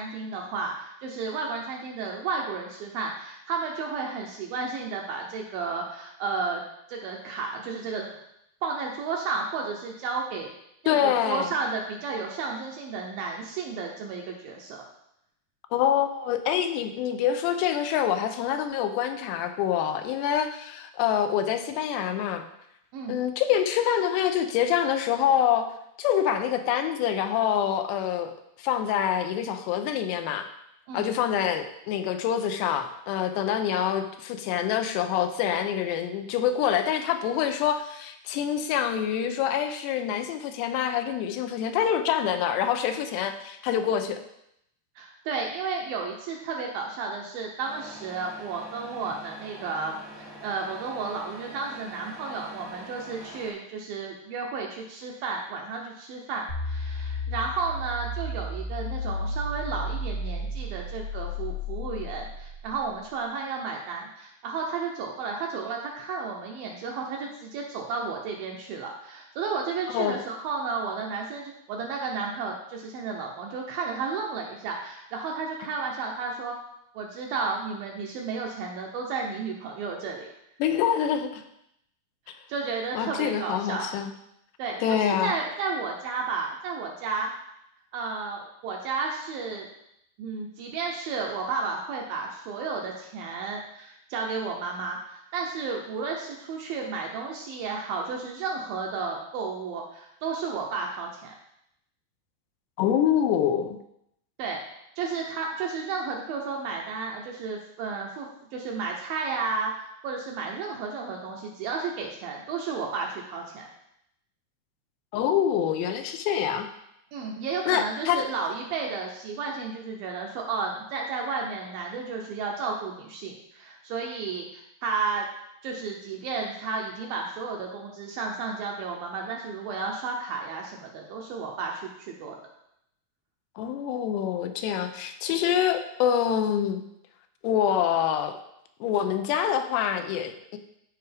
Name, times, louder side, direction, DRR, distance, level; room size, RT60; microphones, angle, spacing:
voice 1, 0.0-6.6 6.9-8.1 8.6-10.5 10.8-14.8 22.9-23.2 30.9-31.1 45.0-76.6 77.0-80.3 82.5-83.9 84.6-87.3 87.9-89.7 90.2-101.3 104.4-104.6 105.0-113.6 117.1-125.3 125.6-132.4, right 4 dB, 75° right, 0 dB, 2.2 m, -32 dB
voice 2, 10.9-11.5 15.7-22.4 23.1-25.7 26.0-28.3 28.6-30.5 30.9-44.2 69.9-70.2 80.6-81.4 83.0-84.1 84.8-85.3 102.8-103.8 115.1-116.7 117.7-118.2 133.6-136.8 137.4-138.3 138.8-140.6, left 9 dB, 85° left, 7 dB, 2.8 m, -26 dB
Truck, 47.6-53.5, right 1 dB, 10° left, 0.5 m, -44 dB
sound 1, 56.5-62.7, left 1 dB, 55° left, 1.0 m, -33 dB
11.5 x 4.7 x 3.4 m, 0.78 s
omnidirectional pair, 4.8 m